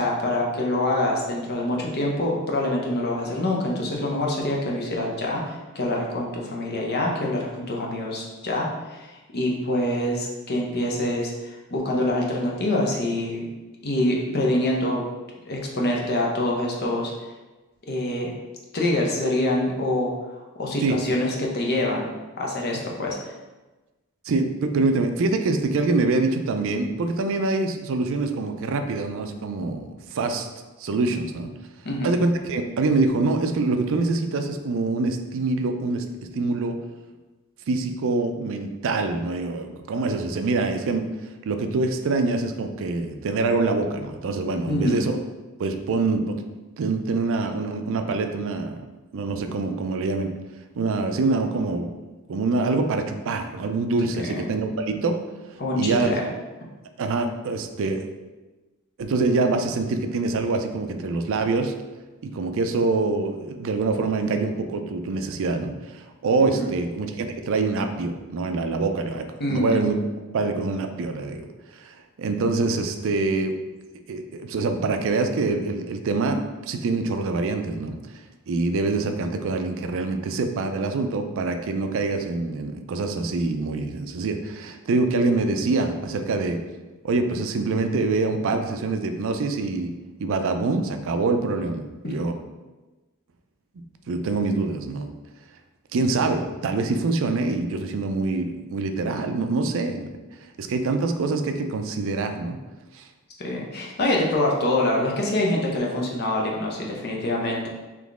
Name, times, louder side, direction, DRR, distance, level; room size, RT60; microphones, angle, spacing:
voice 1, 0.0-13.4 13.8-15.1 15.4-17.1 17.9-18.3 18.7-20.1 20.6-22.1 22.4-23.3 31.8-32.1 44.7-45.0 54.3-54.4 55.6-56.2 66.4-66.7 69.4-69.8 92.0-92.2 103.4-107.7, left 1 dB, 50° left, -1 dB, 0.8 m, -25 dB
voice 2, 24.2-30.5 30.8-31.5 32.0-36.1 36.3-36.8 37.7-41.1 41.5-45.2 45.6-46.4 46.8-48.8 49.1-50.3 50.8-51.9 52.3-55.2 55.8-56.1 57.0-58.1 59.0-61.7 62.2-69.9 70.3-71.5 71.8-73.5 74.1-78.0 78.5-86.6 87.0-89.9 90.2-92.4 93.8-95.1 95.9-100.1 100.6-102.6 102.9-103.0, right 3 dB, 65° right, 6 dB, 0.4 m, -25 dB
3.8 x 3.0 x 3.6 m, 1.2 s
head